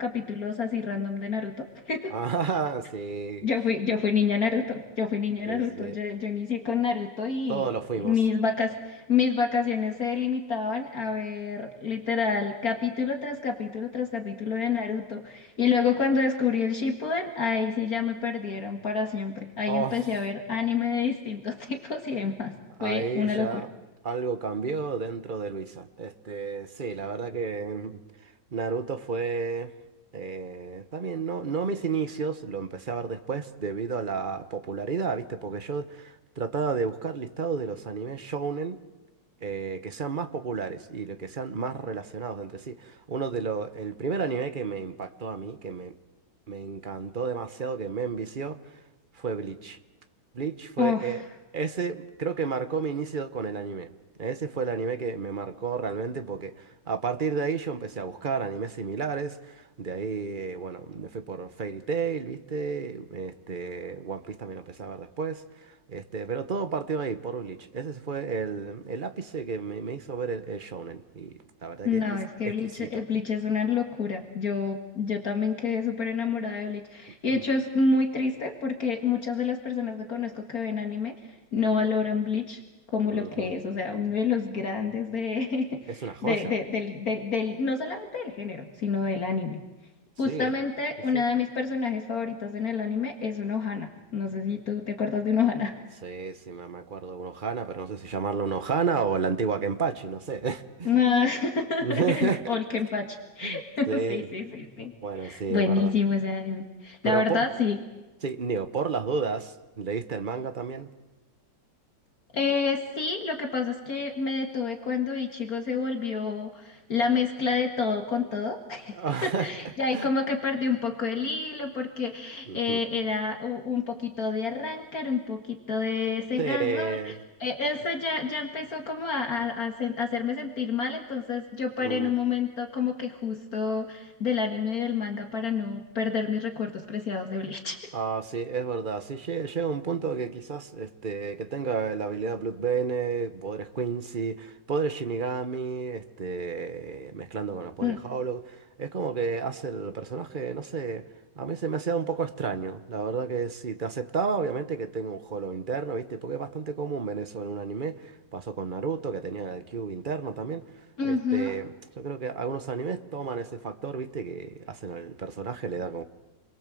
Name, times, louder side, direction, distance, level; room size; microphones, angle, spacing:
voice 1, 0.0-2.1 3.4-7.7 8.0-22.5 22.8-23.6 50.8-51.1 71.8-81.2 81.5-82.6 82.9-89.6 90.2-95.8 100.8-104.9 105.2-107.8 112.3-127.0 127.4-137.9 147.8-148.0 161.0-161.5, left 5 dB, 55° left, 2.2 m, -28 dB
voice 2, 2.1-3.5 5.4-6.0 7.5-8.1 19.7-20.0 22.8-23.7 24.0-28.0 28.5-29.7 30.1-38.8 39.4-45.9 46.5-48.6 49.1-49.8 50.3-51.2 51.5-53.9 54.2-71.3 71.6-72.0 72.4-73.0 77.3-77.4 83.1-83.5 85.9-86.5 90.2-90.6 91.1-91.2 96.0-100.9 101.8-102.4 103.4-103.6 103.9-104.3 105.0-105.9 107.0-107.5 108.2-110.9 118.9-119.5 119.9-120.1 122.5-122.8 126.4-127.2 131.8-132.1 137.9-151.0 151.4-160.6 161.0-161.7 162.0-166.0, right 5 dB, 35° right, 1.0 m, -31 dB
29.0 x 22.0 x 7.7 m
omnidirectional pair, 1.9 m